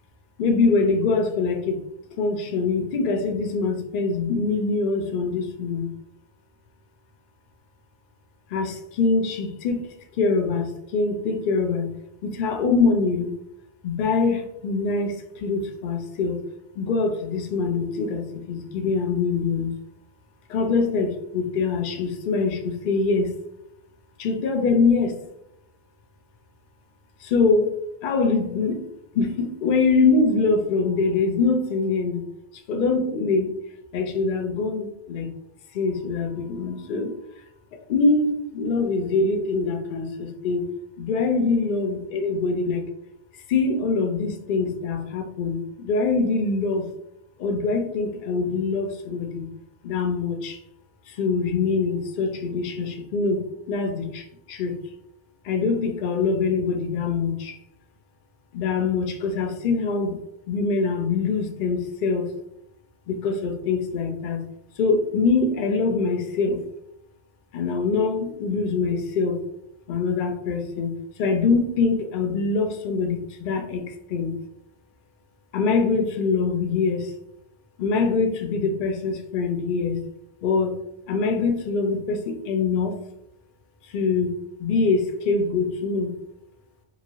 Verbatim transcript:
Maybe when they go out for like a function, you think as if this man spends millions on this woman. Her skin, she take care of her skin, take care of her with her own money. Oh, buy nice clothes for herself, go out with this man, you think as if he's giving her millions. Countless times people tell her, she'll smile, she'll say yes. She'll tell them yes. So how will it when you remove love from there, there's nothing there. She for don't like like she would have gone like since she would have been gone. So me, love is the only thing that can sustain. Do I really love anybody? Like seeing all of these things that have happened, do I really love or do I think I would love somebody that much to remain in such relationship? No, that's the tr- truth. I don't think I'll love anybody that much. That much because I've seen how women have lose themselves because of things like that. So me, I love myself and I'll not lose myself for another person. So I don't think I would love somebody to that extent. Am I going to love? Yes. Am I going to be the person's friend? Yes. Or am I going to love the person enough to be a scapegoat? No.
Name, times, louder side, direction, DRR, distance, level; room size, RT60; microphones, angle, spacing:
voice 1, 0.4-1.8 2.2-5.9 8.5-11.9 12.2-13.3 13.8-16.4 16.8-19.7 20.5-23.3 24.2-25.2 27.2-27.7 28.0-28.9 29.1-32.2 32.7-33.5 33.9-35.3 35.7-37.1 37.9-40.6 41.0-42.8 43.5-46.9 47.4-49.5 49.8-50.6 51.1-53.4 53.7-54.7 55.4-57.6 58.5-60.2 60.5-62.3 63.1-64.4 64.8-66.6 67.5-69.4 69.9-70.9 71.2-73.8 74.1-74.3 75.5-77.1 77.8-80.0 80.4-80.7 81.1-83.0 83.9-84.3 84.6-86.1, left 4 dB, 60° left, 5 dB, 0.6 m, -24 dB
2.9 x 2.6 x 2.6 m, 0.78 s
omnidirectional pair, 1.2 m